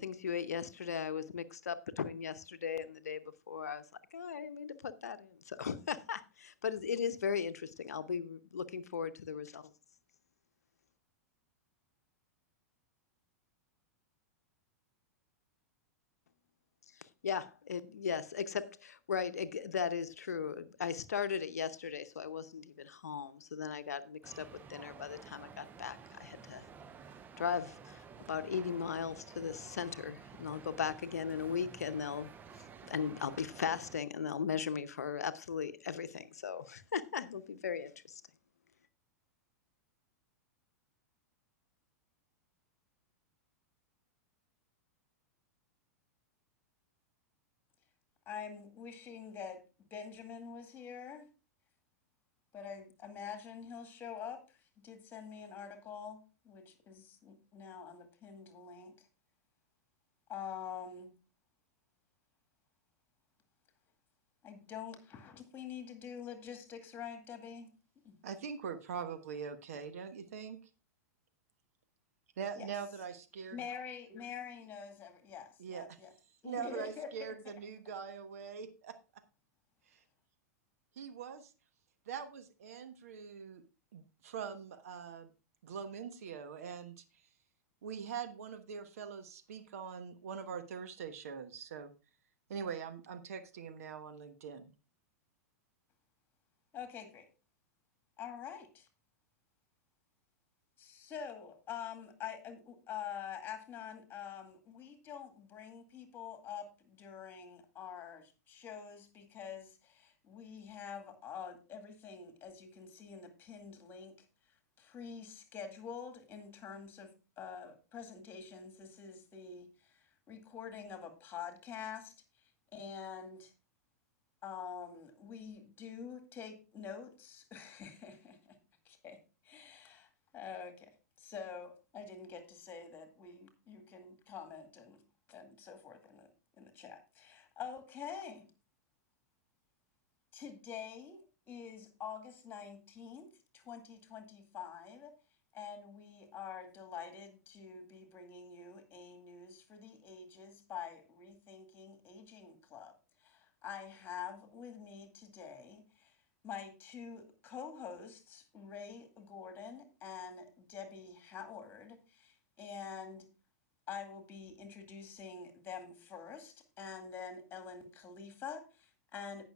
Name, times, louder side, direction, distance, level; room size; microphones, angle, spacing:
voice 1, 0.0-3.8 4.1-9.7 17.2-26.6 27.4-32.3 32.9-38.2, left 7 dB, 70° left, 0.7 m, -37 dB
sound 1, 24.2-34.0, right 6 dB, 20° right, 0.6 m, -53 dB
voice 2, 48.3-49.6 49.9-51.3 52.5-56.2 56.4-59.1 60.3-61.1 64.4-67.7 68.0-68.2 72.6-72.7 73.5-76.1 76.4-77.1 96.7-97.3 98.2-98.9 100.8-114.3 114.8-117.1 117.4-122.1 122.7-123.5 124.4-128.6 128.9-129.2 129.4-130.9 131.2-135.0 135.3-136.3 136.6-138.5 140.3-141.2 141.5-143.3 143.5-145.1 145.5-153.0 153.2-156.2 156.4-163.3 163.9-169.4, left 7 dB, 25° left, 2.1 m, -47 dB
voice 3, 68.2-70.6 72.4-73.6 75.6-76.0 76.4-79.2 79.9-80.0 80.9-81.5 82.1-83.6 83.9-85.3 85.6-87.0 87.8-91.9 92.5-94.6, right 6 dB, 60° right, 1.1 m, -43 dB
18.0 x 6.1 x 2.4 m
figure-of-eight pair, 95°, 9 cm